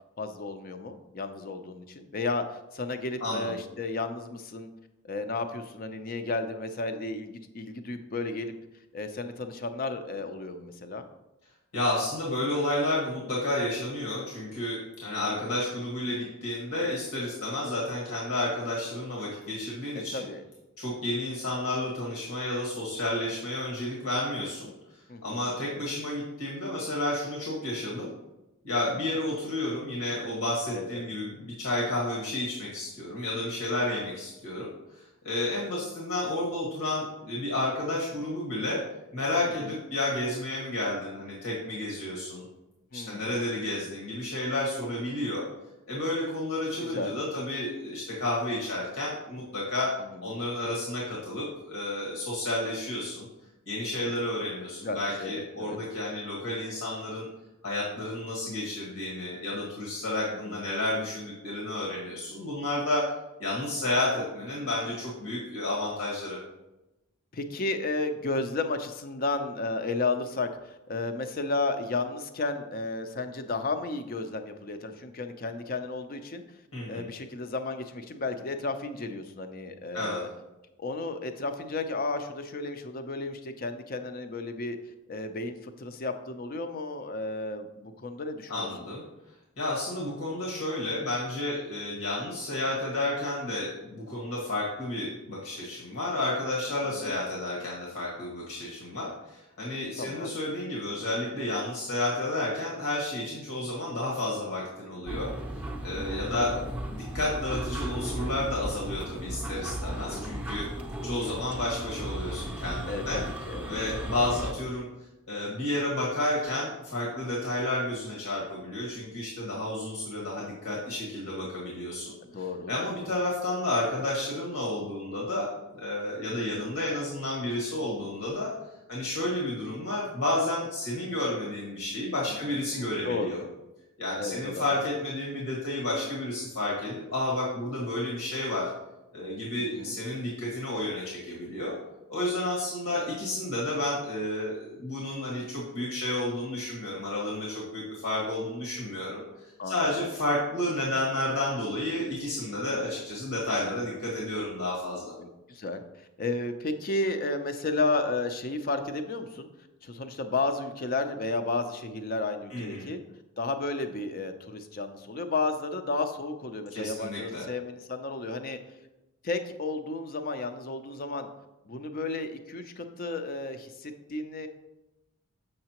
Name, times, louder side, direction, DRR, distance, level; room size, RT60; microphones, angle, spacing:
voice 1, 0.2-2.4 2.7-4.7 5.0-8.5 8.9-11.1 15.0-15.3 20.1-20.4 25.1-25.4 30.7-31.0 39.6-39.7 42.9-43.2 46.8-47.2 50.1-50.3 54.8-55.8 60.4-60.6 67.3-76.4 76.9-80.3 80.8-84.8 85.1-88.7 97.0-97.2 100.0-100.3 105.9-106.7 110.0-110.4 112.9-113.8 122.2-123.1 132.3-133.5 134.2-134.8 139.6-139.9 149.6-149.8 155.5-155.8 156.2-159.5 159.8-163.0 163.4-168.6 169.2-171.3 171.7-174.5, left 3 dB, 40° left, 8 dB, 0.5 m, -33 dB
voice 2, 3.2-3.6 11.7-20.3 20.8-24.7 25.2-28.1 28.6-38.8 39.1-42.4 42.9-45.4 45.9-49.9 50.2-53.3 53.7-57.3 57.6-63.1 63.4-66.4 76.7-77.1 79.9-80.2 88.5-89.0 89.6-106.5 106.9-110.7 111.0-113.2 113.7-114.9 115.3-128.5 128.9-133.4 134.0-138.7 139.1-141.7 142.1-155.1 162.5-162.9 166.7-167.4, left 1 dB, 85° left, -4 dB, 1.7 m, -31 dB
sound 1, 105.1-114.5, right 1 dB, 5° right, 0.6 m, -36 dB
6.6 x 6.5 x 2.9 m, 0.96 s
head